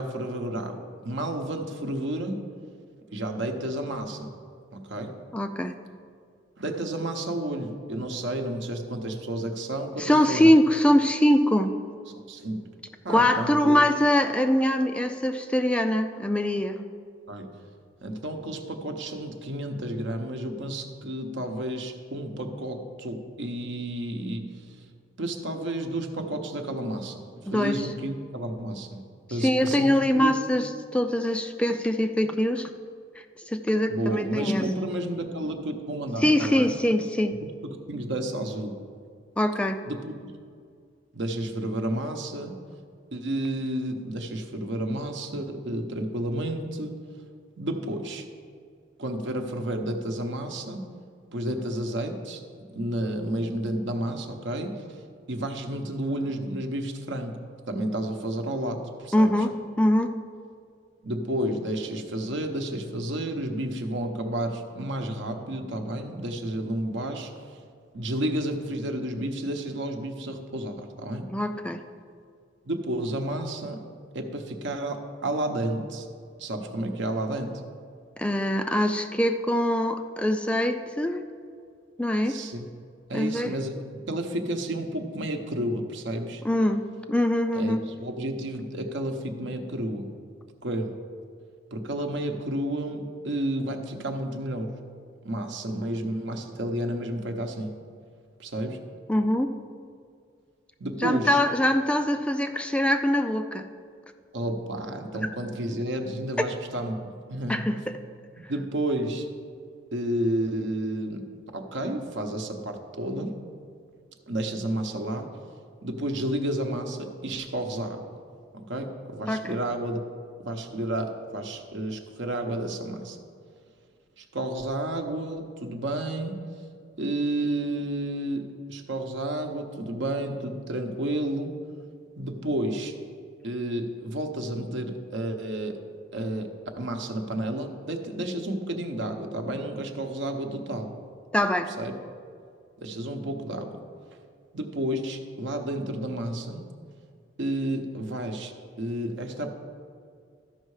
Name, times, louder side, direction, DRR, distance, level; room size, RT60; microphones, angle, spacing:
voice 1, 0.0-2.4 3.1-4.3 4.7-5.2 6.6-10.5 12.1-12.6 13.0-13.8 17.3-17.5 18.0-24.5 25.2-29.0 29.3-30.4 33.9-36.8 37.4-38.8 39.9-40.1 41.1-42.6 43.1-46.9 47.6-48.3 49.0-50.8 51.3-52.4 52.7-54.8 55.3-57.4 57.7-59.4 61.0-67.6 67.9-71.3 72.6-73.9 74.1-76.1 76.4-77.6 82.3-82.7 83.1-86.4 87.5-90.1 90.6-91.0 91.7-94.7 95.2-97.8 98.4-98.8 100.8-101.4 104.3-107.7 108.5-109.3 109.9-111.3 111.5-113.4 114.3-115.3 115.8-118.0 118.5-120.0 120.4-123.2 124.2-126.4 127.0-131.6 132.1-132.9 133.4-135.8 136.1-136.5 136.8-140.9 141.8-141.9 142.8-143.8 144.5-146.7 147.4-148.5 148.8-149.5, right 1 dB, 70° right, 5 dB, 0.9 m, -31 dB
voice 2, 5.3-5.7 10.0-11.7 13.1-16.8 27.5-27.8 29.3-32.7 33.5-34.7 36.2-37.4 39.4-39.8 59.1-59.5 59.8-60.2 71.3-71.8 78.2-81.2 82.0-82.4 83.1-83.5 86.4-86.8 87.1-87.8 99.1-99.5 101.0-103.6 107.5-107.8 119.3-119.5 141.3-141.7, left 1 dB, 5° left, 7 dB, 0.3 m, -23 dB
13.0 x 5.5 x 4.8 m, 2.2 s
head